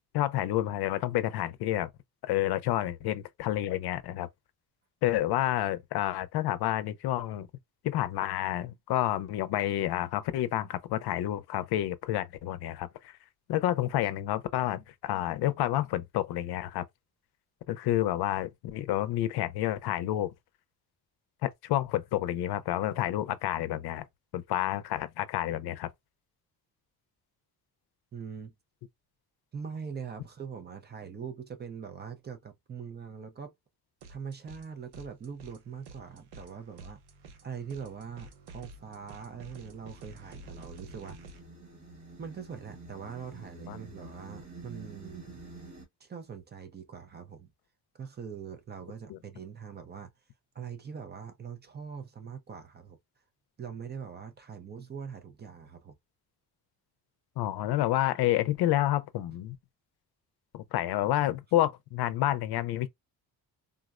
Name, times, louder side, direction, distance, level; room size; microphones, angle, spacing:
voice 1, 0.1-1.9 2.2-4.3 5.0-7.5 7.8-13.1 13.5-16.8 17.7-20.3 21.4-24.1 24.3-25.9 43.7-43.8 49.1-49.2 57.4-59.6 60.5-62.9, left 13 dB, 75° left, 0.5 m, -29 dB
voice 2, 28.1-28.5 29.5-33.5 34.1-37.0 37.4-41.4 42.2-45.4 46.0-47.5 47.9-50.1 50.5-53.0 53.6-55.9, right 6 dB, 30° right, 0.4 m, -42 dB
sound 1, 34.0-34.7 34.9-41.4, right 2 dB, 90° right, 0.7 m, -50 dB
sound 2, 38.7-45.8, right 3 dB, 45° right, 1.3 m, -49 dB
3.6 x 2.0 x 2.3 m
cardioid pair, 155°, 39 cm